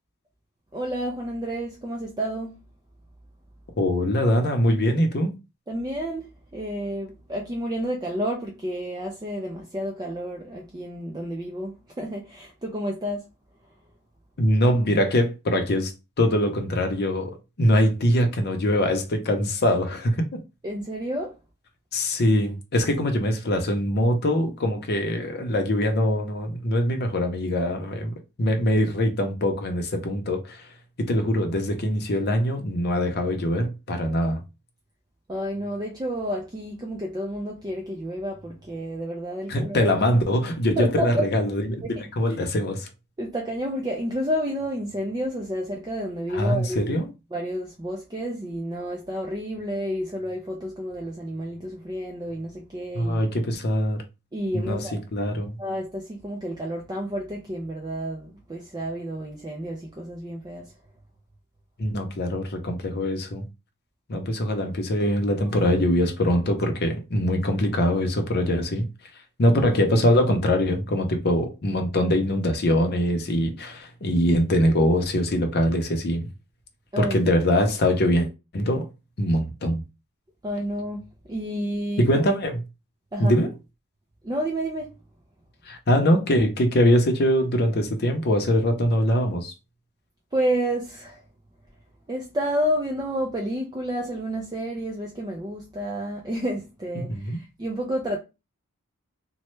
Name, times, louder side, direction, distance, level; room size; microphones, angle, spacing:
voice 1, 0.7-2.6 5.7-13.3 20.6-21.4 35.3-40.0 40.8-41.3 43.2-47.0 47.3-53.3 54.3-55.0 55.6-60.7 76.9-77.2 80.4-82.2 83.1-83.3 84.2-85.0 90.3-91.2 92.1-98.2, equal, 20° right, 0.4 m, -30 dB
voice 2, 3.8-5.3 14.4-15.9 16.2-20.4 21.9-30.6 31.0-34.4 39.5-42.9 46.3-47.1 52.9-54.0 54.5-55.6 61.8-63.4 64.1-68.9 69.4-76.3 77.0-78.9 79.2-79.8 82.0-82.6 83.2-83.5 85.7-89.5 97.1-97.4, equal, 45° left, 0.6 m, -23 dB
3.1 x 2.2 x 3.1 m
head